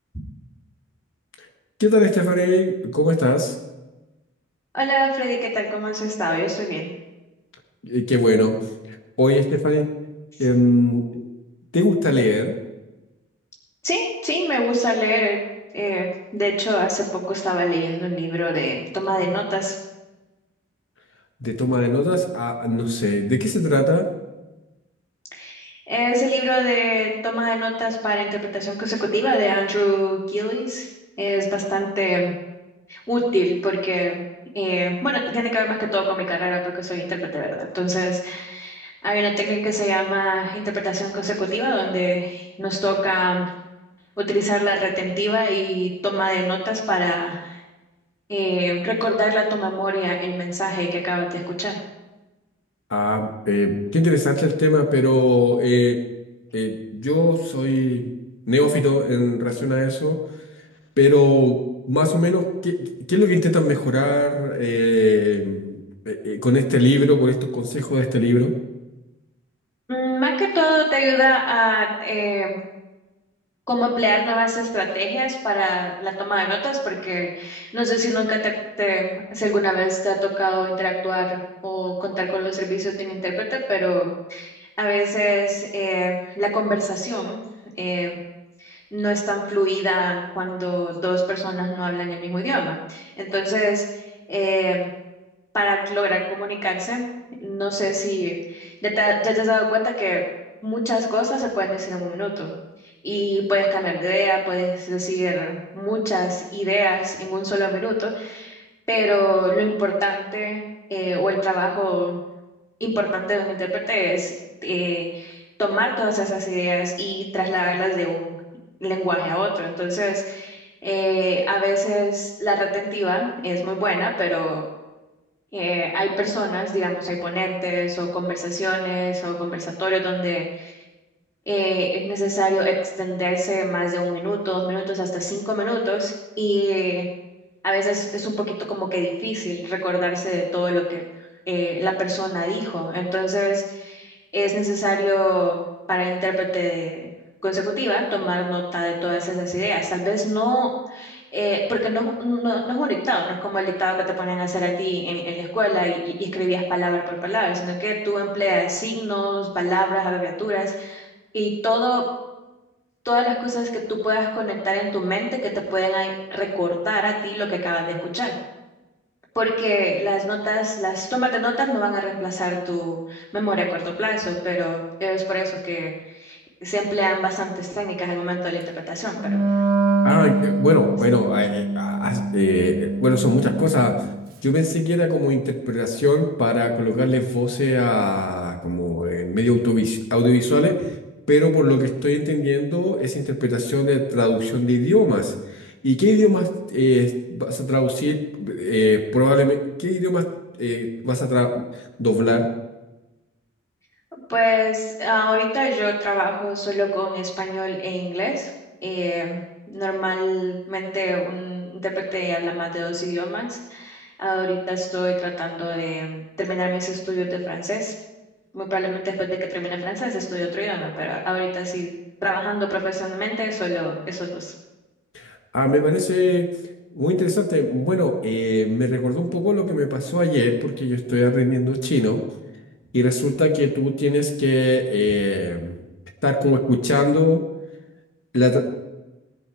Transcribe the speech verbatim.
¿Qué tal, Stephanie? ¿Cómo estás? Hola Freddy, ¿qué tal? ¿Cómo has estado? Yo estoy bien. Eh, qué bueno. Oye, Stephanie, em, ¿te gusta leer? Sí, sí, me gusta leer. Eh, de hecho, hace poco estaba leyendo un libro de toma de notas. ¿De toma de notas? Ah, no sé. ¿De qué se trata? Es el libro de toma de notas para interpretación consecutiva de Andrew Gillies. Es bastante útil porque, eh, bueno, tiene que ver más que todo con mi carrera porque soy intérprete, ¿verdad? Entonces, hay una técnica que se llama interpretación consecutiva donde nos toca utilizar la retentiva y toma de notas para eh, recordarle a tu memoria el mensaje que acabas de escuchar. Ah, eh, qué interesante el tema, pero eh, eh, yo soy neófito en relación a eso, pero más o menos, ¿qué, qué es lo que intentan mejorar eh, eh, eh, con este libro, con estos consejos de este libro? Mm, Más que todo te ayuda a eh, cómo emplear nuevas estrategias para la toma de notas, porque no sé si nunca te, te- si alguna vez te ha tocado interactuar o contar con los servicios de un intérprete, pero a veces eh, la conversación eh, no es tan fluida cuando dos personas no hablan el mismo idioma. Entonces, eh, para lograr comunicarse, no sé si ya te, ya te has dado cuenta que muchas cosas se pueden decir en un minuto y puedes cambiar de idea, puedes decir muchas ideas en un solo minuto, pero lo importante eh, o el trabajo importante de un intérprete es eh, tomar todas esas ideas y trasladarlas de un lenguaje a otro. Entonces, eh, a veces la retentiva es muy buena, pero eh, hay personas, digamos, hay ponentes o conversaciones o conversatorios donde eh, es necesario extenderse más de un minuto, dos minutos, hasta cinco minutos y a veces es un poquito como que difícil recordarse de todo lo que eh, la persona dijo. Entonces, es necesario para el intérprete de- consecutiva tomar nota de todas esas ideas. Tal vez no, eh, porque no, no, no es un dictado, no es como el dictado que te ponen a hacer a ti en, en la escuela y, y escribías palabra por palabra, sino que tú empleas signos, palabras, abreviaturas y todo, todas las cosas que tú puedas conectar en tu mente que te pueden ay- recordar a ti lo que acabas de escuchar. Porque las notas, las tomas de notas no van a reemplazar tu memoria a corto plazo, pero es por eso que se emplean bastantes técnicas al momento de la interpretación, pero Ah, eh, bueno, bueno, eh, eh, ah, ah, eh, bueno, son muchas cosas. Yo pensé que era como interpretación para colocarle voces a como en medios autovis- audiovisuales, pero por lo que estoy entendiendo es interpretación de traducción de idiomas. ¿Y qué idiomas eh, vas a traducir? Eh, probablemente, ¿qué idiomas eh, vas a tra- doblar? pues ahorita yo trabajo solo con español e inglés. Eh, Normalmente un intérprete habla más de dos idiomas. Ahorita estoy tratando de terminar mis estudios de francés. Muy probablemente después de que termine francés estudio otro idioma, pero ahorita sí, trabajando profesionalmente, solo esos dos. Ah, me parece muy interesante. Bueno, eh, me recordó un poco lo que me pasó ayer porque yo estoy aprendiendo chino. Y resulta que tú tienes que eh, estar como escuchando la, tra-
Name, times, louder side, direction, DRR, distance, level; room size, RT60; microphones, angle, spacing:
voice 1, 1.8-3.5 7.8-8.5 9.2-9.8 10.4-11.2 11.7-12.5 21.4-24.0 52.9-56.0 56.5-58.1 58.5-60.2 61.0-61.6 61.9-68.5 180.0-183.9 184.4-190.7 191.3-195.3 195.8-200.3 200.6-201.7 202.0-202.4 225.1-225.2 225.5-226.5 226.9-232.2 232.9-235.8 236.2-237.4 238.3-238.6, left 1 dB, 75° left, 5 dB, 1.6 m, -20 dB
voice 2, 4.7-6.9 13.8-15.4 15.7-19.7 25.3-30.9 31.2-32.3 32.9-34.2 34.5-43.5 44.2-47.6 48.3-51.8 69.9-72.6 73.7-78.5 78.8-87.4 87.8-88.2 88.6-93.8 94.3-94.9 95.5-97.1 97.4-100.2 100.6-102.5 103.0-110.6 110.9-112.2 112.8-114.3 114.6-118.4 118.8-124.6 125.5-130.7 131.5-137.1 137.6-141.0 141.5-147.1 147.4-161.1 161.3-162.0 163.0-168.3 169.3-179.4 180.1-180.2 196.2-196.3 204.3-208.5 208.8-209.4 209.7-217.9 218.5-221.9 222.2-224.5, equal, 15° left, -1 dB, 3.0 m, -24 dB
Wind instrument woodwind instrument, 179.2-184.3, right 3 dB, 50° right, 1.2 m, -23 dB
18.5 x 11.0 x 4.8 m, 1.0 s
head